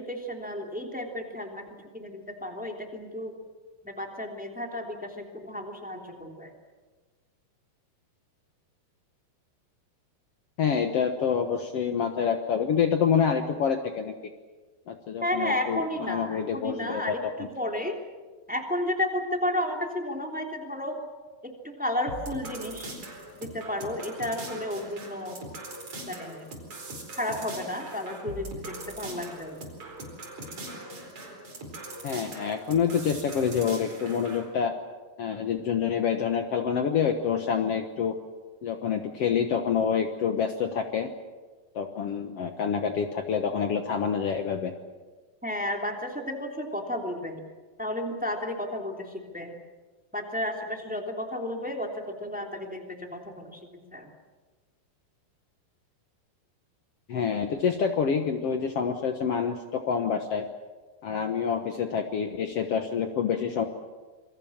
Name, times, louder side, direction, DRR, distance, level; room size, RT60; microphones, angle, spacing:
voice 1, 0.0-3.3 3.8-6.5 15.2-18.0 18.5-21.0 21.4-23.0 23.4-25.4 26.1-26.5 27.2-29.6 45.4-47.4 47.8-49.5 50.1-53.6 53.9-54.1, left 1 dB, ahead, 2 dB, 2.4 m, -32 dB
voice 2, 10.6-14.1 14.9-17.5 32.0-34.7 35.2-38.1 38.6-41.1 41.7-44.7 57.1-60.4 61.0-63.6, left 7 dB, 85° left, 6 dB, 1.3 m, -27 dB
sound 1, 22.1-34.5, right 1 dB, 35° right, 5.1 m, -41 dB
27.5 x 23.0 x 7.4 m, 1.3 s
omnidirectional pair, 4.7 m